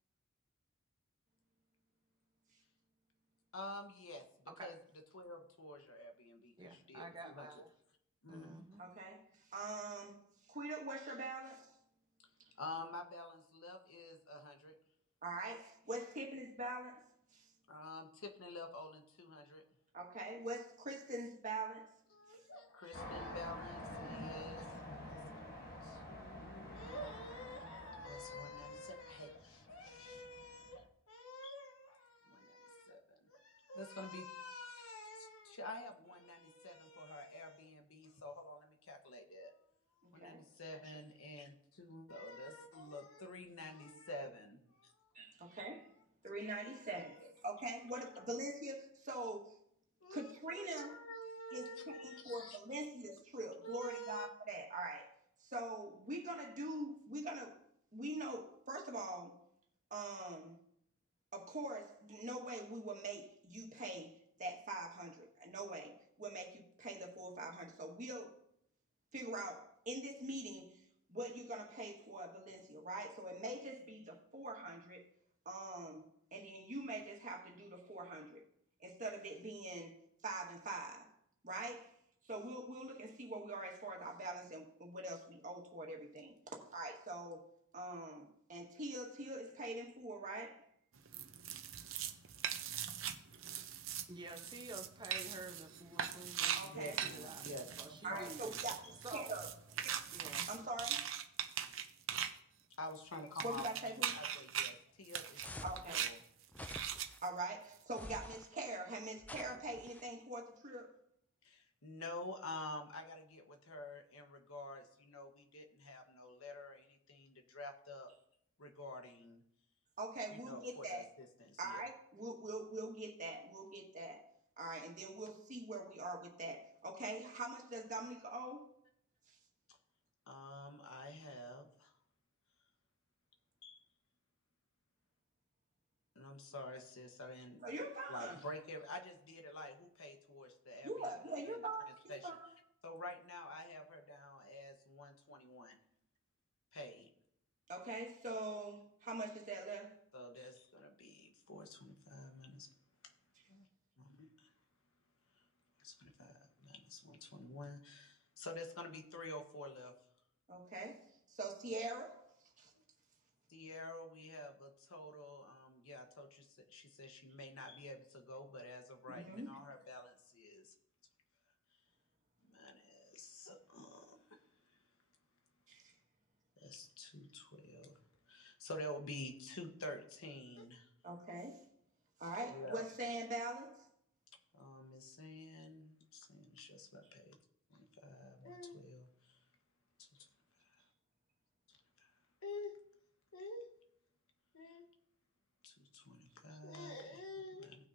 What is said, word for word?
Um, yes, because okay. the twelve towards your Airbnb. Yeah, you did I got mine. Mm-hmm. Okay. Um, Quita, what's your balance? Um, my balance left is a hundred. All right. What's Tiffany's balance? Um, Tiffany left only two hundred. Okay. What's Kristen's balance? Kristen's balance is that's one ninety-seven. Hey. one ninety-seven. That's gonna be. I have one ninety-seven for her Airbnb. So hold on, let me calculate that. Okay. one ninety-seven and two. So that's look three ninety-seven. Okay. three ninety-seven. Okay. What Valencia? So Katrina is paying for Valencia's trip. Glory to God for that. All right. So we're gonna do. We're gonna. We know. First of all, um, of course, no way we will make you pay that five hundred. No way we'll make you pay the full five hundred. So we'll figure out in this meeting what you're gonna pay for Valencia, right? So it may just be the four hundred. Um, and then you may just have to do the four hundred instead of it being five and five, right? So we'll we'll look and see where we are as far as our balance and what else we owe toward everything. All right, so um, and Teal Teal is paid in full, right? Yeah, Teal's paid hers in full. Okay. Yeah. So all right, so we got this. So, yeah. I'm sorry. I was trying to call. What we got to pay for? Okay. All right. So we got Miss Kara. Have Miss Kara paid anything for the trip? No. Um, I gotta get with her in regards. You know, we didn't have no letter or anything to draft up regarding. Okay, we'll know, get that. Assistance. All yeah. right. We'll we'll we'll get that. We'll get that. All right, and then we'll see where we are with that. Okay. How much does Dominica owe? Um, I have. And I'm sorry, sis. I didn't no, you're fine. like break it. I just did it like who paid towards the yeah, yeah, you're fine. You're fine. So right now I have her down as one twenty-one paid. Okay, so how much is that left? So that's gonna be four twenty-five minus four twenty-five minus one twenty-one. So that's gonna be three oh four left. Okay. So Sierra? Sierra, we have a total, um, yeah, I told you, she said she may not be able to go, but as of right mm-hmm. now, her balance is minus, um, that's two twelve. So that will be two thirteen. Okay. All right. Yeah. What's Sand balance? Um, it's saying, saying it's just about paid twenty-five, one twelve, two twenty-five. two twenty-five.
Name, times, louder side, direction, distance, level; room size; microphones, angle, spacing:
voice 1, 3.5-4.8 5.1-7.6 8.2-8.6 12.6-14.7 17.7-19.6 22.1-39.5 40.1-45.1 46.4-47.3 48.1-48.3 50.0-53.2 53.6-54.3 96.6-98.4 98.8-98.9 102.8-105.6 105.9-106.2 111.4-118.1 118.6-119.4 120.5-121.8 130.3-131.9 133.6-133.8 136.1-137.6 138.1-140.9 141.4-141.6 142.1-142.3 142.8-145.8 146.7-147.1 150.1-152.7 153.5-153.7 154.0-154.5 155.8-159.9 163.5-170.7 172.5-174.4 176.6-177.9 178.3-180.9 182.3-182.9 184.5-187.3 187.7-189.4 190.0-190.3 190.7-190.8 191.7-192.1 192.4-192.8 193.3-193.7 194.5-194.9 195.6-197.9, left 1 dB, 85° left, 1.3 m, -50 dB
voice 2, 4.5-4.8 6.6-7.7 8.3-8.8 94.1-98.5 99.0-99.3 100.1-100.5, right 2 dB, 20° right, 1.0 m, -51 dB
voice 3, 8.8-9.2 9.5-10.2 10.5-11.7 15.2-17.0 17.3-17.4 19.9-21.9 22.3-22.4 40.2-40.4 45.1-45.9 46.2-49.5 50.1-50.9 51.5-55.1 55.4-57.6 57.9-59.4 59.9-60.6 61.3-68.3 69.1-70.8 71.1-75.0 75.4-78.4 78.8-79.9 80.2-81.1 81.4-81.9 82.2-87.4 87.7-90.6 96.5-97.0 98.0-98.8 99.1-99.5 99.8-100.1 100.5-101.2 103.4-104.2 105.6-106.1 107.2-110.9 120.0-121.0 121.6-124.2 124.6-128.7 137.6-138.4 140.8-142.5 147.7-150.0 160.5-161.0 161.3-162.3 162.6-162.7 169.1-169.5 175.7-175.9 181.0-181.6 182.2-183.9, right 2 dB, 35° right, 1.7 m, -44 dB
sound 1, 22.9-30.9, left 1 dB, 45° left, 1.2 m, -49 dB
sound 2, 91.0-102.3 102.9-103.0 103.4-104.7 105.0-105.5 105.8-106.1 106.6-107.3, right 9 dB, 65° right, 0.8 m, -41 dB
sound 3, 105.4-105.9 106.5-107.2 107.9-108.5 109.2-110.0, left 1 dB, 5° left, 0.3 m, -49 dB
17.5 x 6.1 x 2.8 m
head